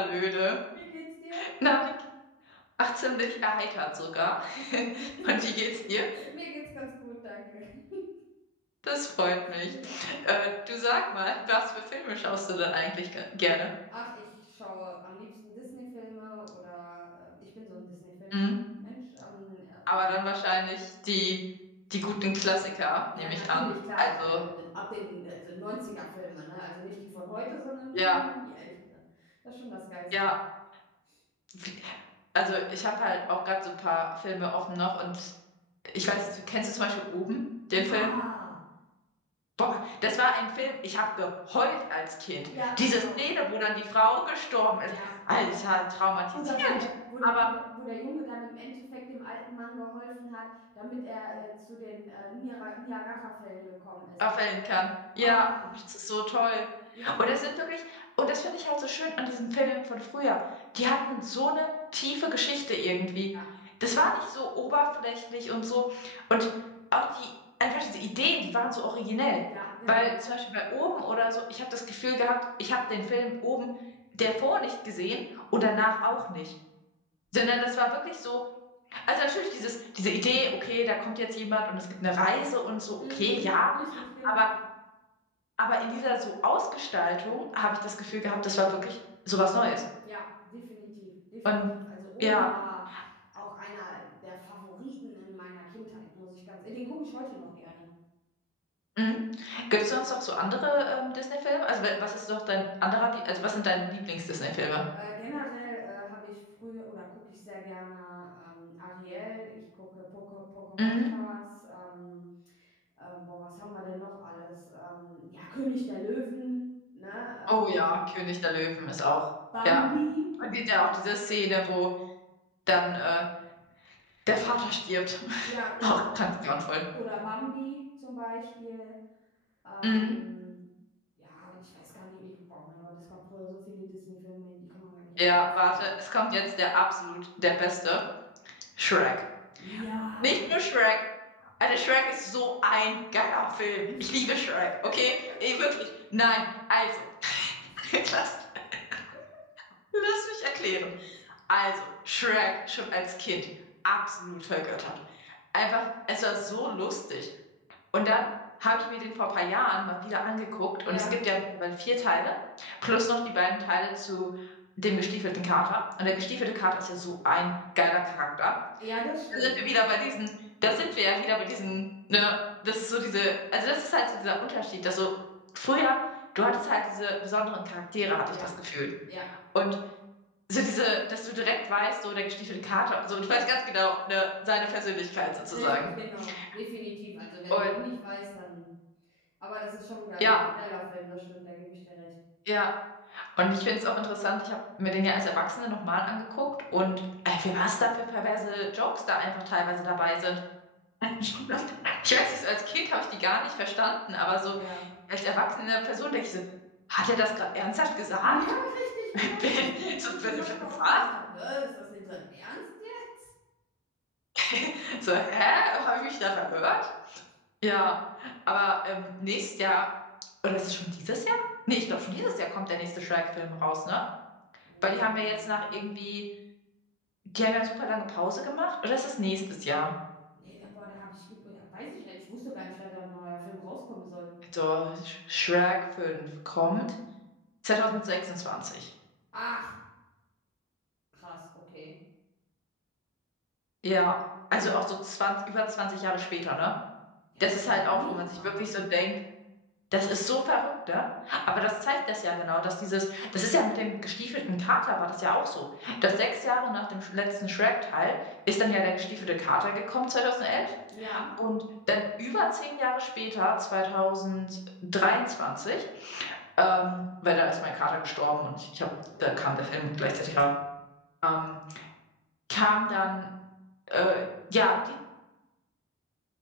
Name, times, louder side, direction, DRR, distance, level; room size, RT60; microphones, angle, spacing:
voice 1, 0.0-0.6 1.3-1.8 2.8-6.0 8.8-13.7 18.3-18.6 19.9-21.4 21.9-23.7 24.0-24.4 27.9-28.2 30.1-30.3 31.6-32.0 32.3-35.3 35.9-37.4 37.7-38.1 39.6-42.5 42.8-46.3 46.6-46.8 47.2-47.5 54.2-54.9 55.2-55.5 55.9-56.7 57.0-60.4 60.7-63.3 63.8-66.5 66.9-67.3 67.6-69.4 69.9-73.7 74.2-76.5 77.3-78.4 78.9-83.7 84.2-84.5 85.6-89.0 89.3-89.8 91.4-91.7 92.2-92.5 92.9-93.0 99.0-104.8 110.8-111.1 117.5-119.2 119.6-119.8 120.4-121.9 122.7-123.3 124.3-125.5 125.8-126.8 129.8-130.1 135.2-138.0 138.5-139.1 139.6-139.8 140.2-141.0 141.6-145.1 145.4-146.4 146.7-148.3 148.9-149.0 149.9-151.2 151.5-153.5 153.8-157.3 157.9-158.3 158.6-168.5 169.3-170.3 170.6-172.3 172.6-175.1 175.5-176.0 176.3-178.9 179.5-179.8 180.5-185.8 186.4-186.5 187.5-187.7 190.2-190.4 192.5-192.7 193.1-196.5 196.7-200.4 201.0-204.8 205.1-206.4 206.9-208.4 209.1-210.4 210.8-211.0 214.3-216.8 217.1-217.2 217.6-219.9 220.4-224.0 224.8-226.2 227.3-229.9 234.5-236.9 237.6-238.9 243.8-244.2 244.5-246.7 247.4-248.2 248.6-249.2 249.9-260.6 261.0-261.6 261.9-264.6 264.9-268.9 269.2-270.6 271.2-271.9 272.5-273.3 273.9-274.9, left 2 dB, 70° left, 2 dB, 0.5 m, -28 dB
voice 2, 0.7-1.5 5.0-5.3 6.1-8.0 9.7-10.2 13.9-20.1 23.1-30.1 31.1-31.2 37.7-38.6 42.5-43.2 44.8-45.1 46.3-46.8 47.1-50.4 50.7-54.2 55.2-55.7 56.9-57.2 63.3-63.4 69.5-70.1 83.0-84.5 90.0-97.8 104.9-116.6 116.9-118.5 119.5-120.3 125.4-126.1 126.9-128.9 129.6-130.6 131.2-135.8 139.6-140.5 143.9-144.0 144.6-145.4 147.7-147.8 149.1-149.2 151.1-151.2 160.8-161.1 166.1-166.2 168.8-169.5 178.3-178.5 179.1-179.2 185.4-188.7 189.4-192.1 204.5-204.8 208.2-213.0 224.7-225.8 230.3-234.3 239.3-239.7 241.1-241.9 247.3-248.6 260.9-261.3 269.1-269.7, equal, 20° left, -11 dB, 0.8 m, -40 dB
2.6 x 2.1 x 3.8 m, 0.93 s
head